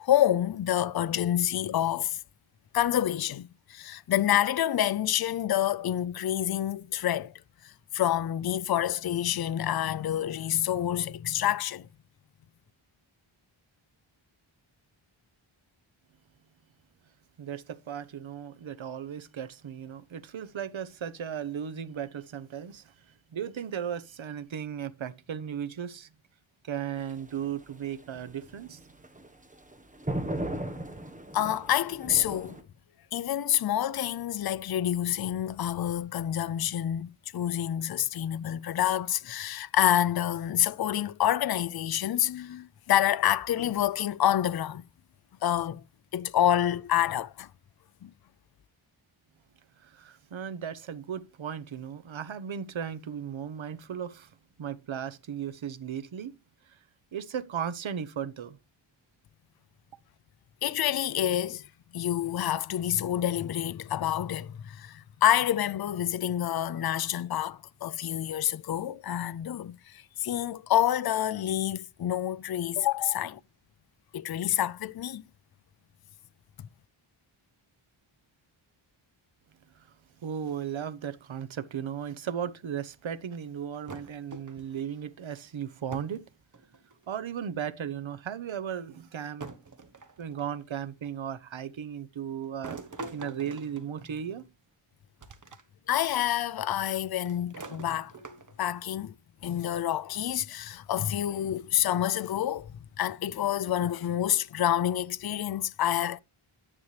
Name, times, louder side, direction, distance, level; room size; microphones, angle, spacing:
voice 1, 0.0-2.2 2.7-7.3 7.6-11.9 31.3-32.6 33.1-44.8 45.4-45.8 46.1-47.5 48.0-48.1 60.6-61.6 61.9-73.4 74.1-75.2 95.9-98.1 98.6-99.1 99.4-106.2, left 11 dB, 50° left, 0.5 m, -28 dB
voice 2, 17.4-26.1 26.6-28.8 49.8-56.4 56.6-56.8 57.1-58.6 79.7-79.9 80.2-86.2 87.1-89.5 90.2-92.8 93.1-94.4, right 8 dB, 65° right, 1.0 m, -36 dB
sound 1, 27.0-32.6, right 1 dB, 15° right, 1.2 m, -37 dB
sound 2, 83.9-84.8 85.9-86.2 86.5-87.1 88.2-88.3 89.4-90.7 92.6-94.5 95.2-95.6 96.0-96.1 97.2-98.7, right 3 dB, 35° right, 1.2 m, -44 dB
11.0 x 9.8 x 3.3 m
wide cardioid pair, 130°, 50 cm